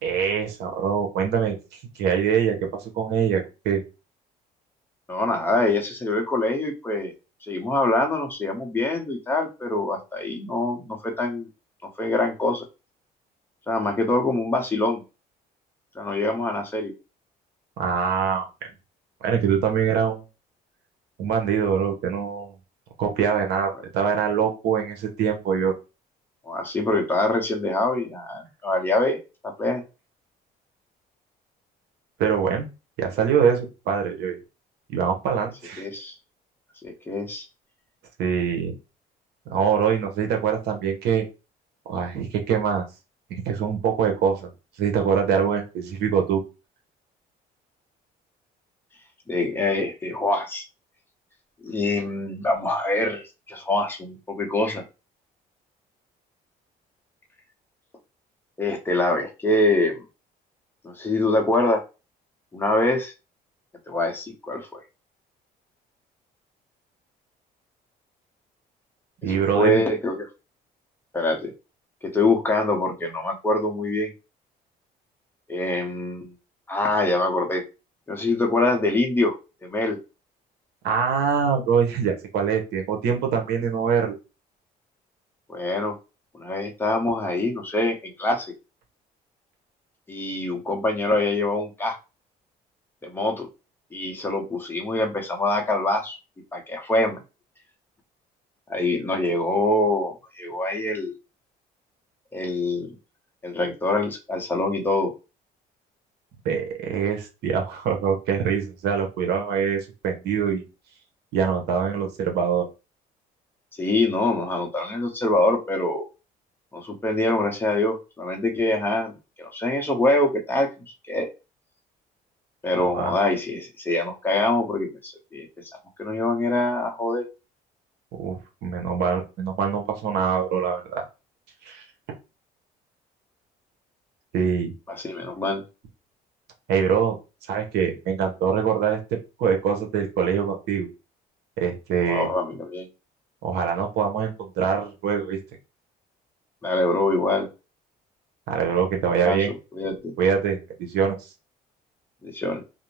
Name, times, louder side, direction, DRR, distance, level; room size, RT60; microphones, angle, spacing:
voice 1, 0.0-3.8 17.8-18.5 19.2-20.2 21.2-22.5 23.0-25.7 32.2-32.7 33.0-34.4 34.9-35.8 38.2-38.7 39.5-41.2 41.9-42.8 43.3-44.5 44.8-46.4 69.2-69.8 80.8-84.1 106.4-110.6 111.3-112.7 122.8-123.1 128.1-131.0 131.7-131.8 134.3-134.7 136.7-137.2 137.5-140.9 141.6-142.3 143.4-145.4 148.5-149.5 150.2-151.3, right 7 dB, 75° right, 3 dB, 0.8 m, -24 dB
voice 2, 5.1-7.1 7.4-11.5 12.0-12.7 13.7-15.0 15.9-16.9 26.5-29.2 29.4-29.8 35.8-36.1 36.8-37.4 49.3-50.6 51.6-54.8 58.6-60.0 60.8-61.8 62.5-63.1 63.9-64.8 69.5-70.3 71.1-71.5 72.0-74.1 75.5-76.3 76.7-77.6 78.1-79.3 79.6-80.0 85.5-86.0 86.3-88.5 90.1-92.0 93.0-93.5 93.9-96.2 96.5-97.2 98.7-101.1 102.3-103.0 103.4-105.1 113.8-116.0 116.7-120.7 121.1-121.3 122.6-125.5 126.0-127.3 135.0-135.6 142.1-142.9 146.6-147.5 149.2-149.4 149.7-150.1 152.2-152.6, left 2 dB, 10° left, 2 dB, 0.7 m, -24 dB
2.6 x 2.0 x 2.9 m, 0.28 s
cardioid pair, 110°, 17 cm